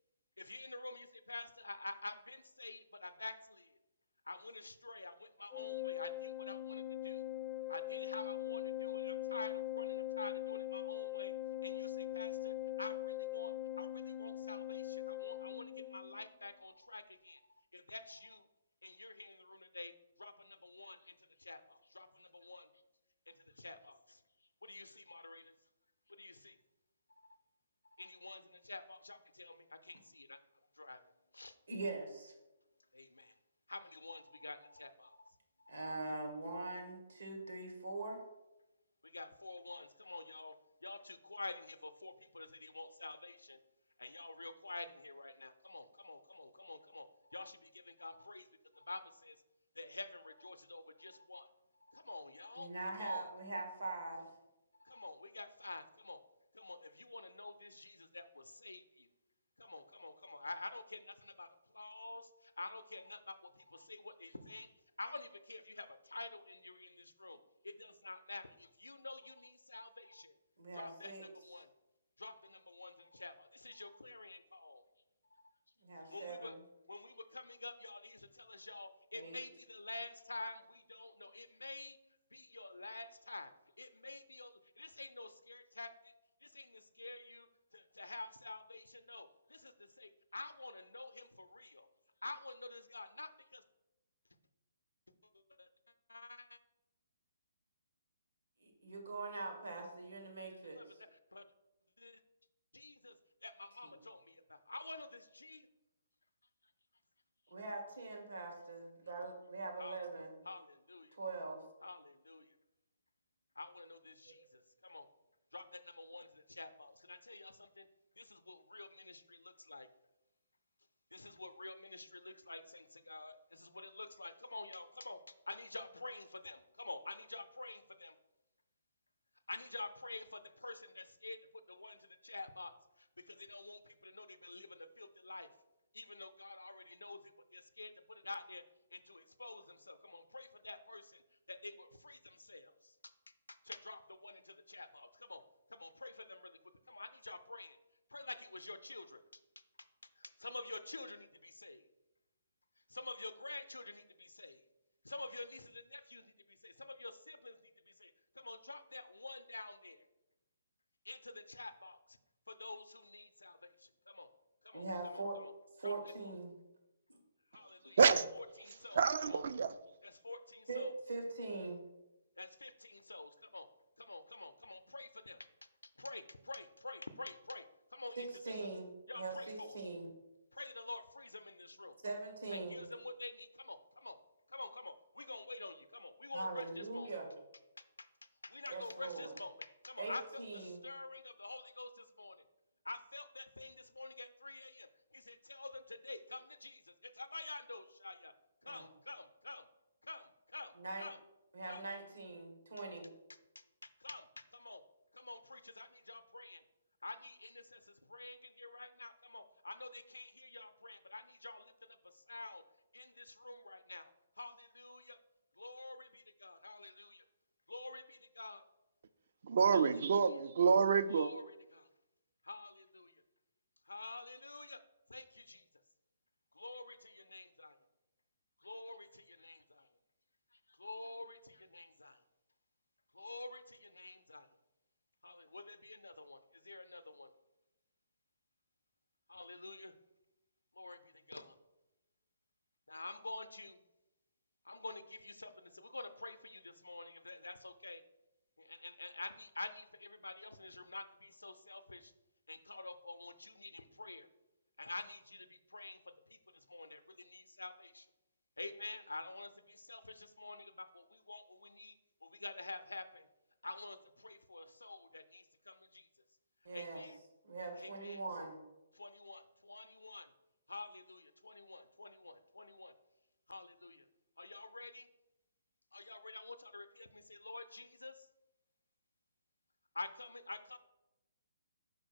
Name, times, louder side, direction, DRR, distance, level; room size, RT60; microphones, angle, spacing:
voice 1, 0.4-3.8 4.2-7.3 7.7-11.3 11.6-17.4 17.7-18.5 18.8-19.9 20.2-22.7 23.3-24.2 24.6-25.5 26.1-26.6 27.2-27.4 28.0-30.4 30.7-31.0 31.3-31.6 32.9-33.4 33.7-35.4 35.6-36.1 39.0-40.6 40.8-43.6 44.0-48.5 48.7-49.4 49.7-51.5 51.9-53.3 54.8-56.2 56.5-59.1 59.6-70.3 70.7-71.7 72.2-74.8 75.3-75.4 76.0-76.5 76.9-82.0 82.3-83.5 83.8-86.1 86.4-91.9 92.2-93.6 95.3-95.7 96.1-96.6 100.6-101.4 102.0-102.2 102.7-103.2 103.4-105.7 109.8-110.1 110.5-111.2 111.8-112.6 113.6-115.1 115.5-117.9 118.2-119.9 121.1-128.2 129.5-131.4 131.7-135.5 135.9-138.6 138.9-141.2 141.5-143.1 143.5-145.4 145.7-146.6 146.9-147.8 148.1-149.4 150.2-151.9 152.9-154.6 155.0-160.1 161.0-162.2 162.5-164.3 164.6-165.5 165.8-166.3 167.5-169.0 169.3-169.4 170.0-170.9 172.4-173.7 174.0-175.5 175.8-178.5 179.1-179.8 180.5-182.0 182.5-184.2 184.5-187.1 187.8-188.1 188.4-192.4 192.8-198.3 198.6-199.7 200.0-201.2 201.7-201.9 203.3-204.8 205.1-206.6 207.0-212.6 212.9-214.1 214.4-215.2 215.5-217.2 217.7-218.6 219.7-220.4 221.1-221.9 222.4-223.2 223.8-224.8 225.1-225.7 226.5-227.9 228.6-230.0 230.5-232.2 233.1-234.5 235.2-237.3 239.3-239.9 240.7-241.6 242.9-243.8 244.6-248.0 248.6-252.1 252.5-254.3 254.8-258.1 258.6-263.3 263.6-266.1 266.7-267.2 267.7-268.2 268.9-270.3 270.7-272.9 273.5-274.1 274.4-275.1 275.9-278.3 279.9-280.8, left 2 dB, 85° left, 11 dB, 0.5 m, -49 dB
Organ, 5.5-16.3, left 15 dB, 25° left, 0.4 m, -41 dB
voice 2, 31.7-32.3 35.7-38.2 52.6-54.2 70.6-71.2 75.8-76.6 79.1-79.3 98.6-100.8 107.5-110.3 111.1-111.6 114.4-114.5 164.7-165.4 165.8-166.6 167.1-167.2 170.7-171.8 178.2-178.9 179.2-180.1 182.0-182.8 186.3-187.3 188.7-189.3 190.0-190.8 198.7-198.8 200.8-201.0 201.5-203.1 266.6-267.0 267.4-268.6, right 3 dB, 75° right, 2 dB, 1.6 m, -42 dB
voice 3, 169.0-169.7 219.4-221.3, right 5 dB, 60° right, 13 dB, 0.3 m, -28 dB
5.2 x 4.5 x 4.4 m, 0.95 s
figure-of-eight pair, 135°, 0 cm